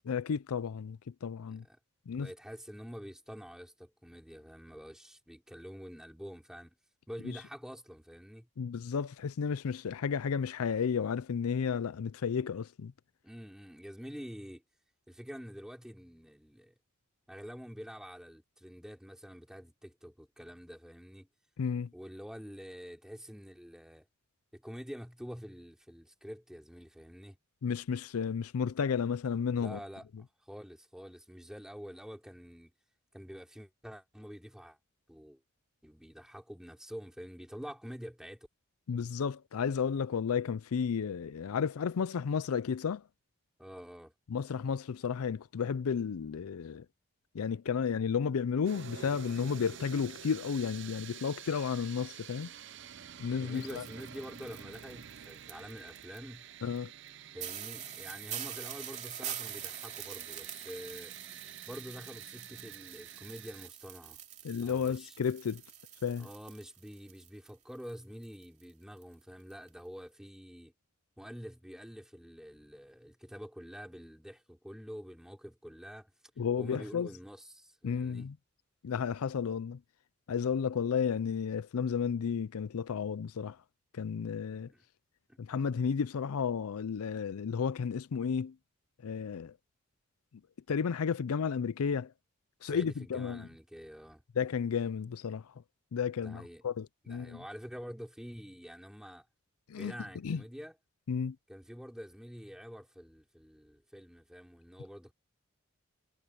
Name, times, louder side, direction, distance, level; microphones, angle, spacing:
voice 1, 0.1-1.6 2.1-2.3 7.2-7.4 8.6-12.9 21.6-21.9 27.6-29.8 38.9-43.0 44.3-46.9 47.3-52.5 53.2-53.8 56.6-56.9 64.4-65.6 66.0-66.3 76.4-77.1 77.8-78.4 78.8-79.8 80.3-83.6 83.9-84.7 85.4-88.6 89.0-89.6 90.7-92.1 92.6-93.5 94.4-95.5 95.9-97.4 99.7-99.9 100.2-100.4 101.1-101.4, left 6 dB, 80° left, 0.4 m, -32 dB
voice 2, 1.4-1.8 2.1-6.7 7.1-8.5 13.2-14.6 15.1-16.7 17.3-21.3 21.9-24.1 24.5-27.4 29.6-30.0 30.4-32.7 33.1-34.8 35.1-35.4 35.8-38.5 38.9-39.1 43.6-44.1 53.4-56.5 57.3-61.1 61.7-64.2 64.5-65.2 66.2-70.7 71.2-76.1 76.6-78.3 84.7-84.8 85.3-85.4 92.6-94.2 96.2-96.6 97.0-99.2 99.8-100.7 101.5-105.1, equal, 5° right, 3.1 m, -47 dB
sound 1, 48.6-63.7, right 8 dB, 55° right, 0.6 m, -49 dB
sound 2, 53.5-56.2 56.8-56.9 57.1-57.2 57.4-67.5 67.7-68.7 69.0-69.1 69.5-69.7, right 10 dB, 30° right, 2.8 m, -45 dB
head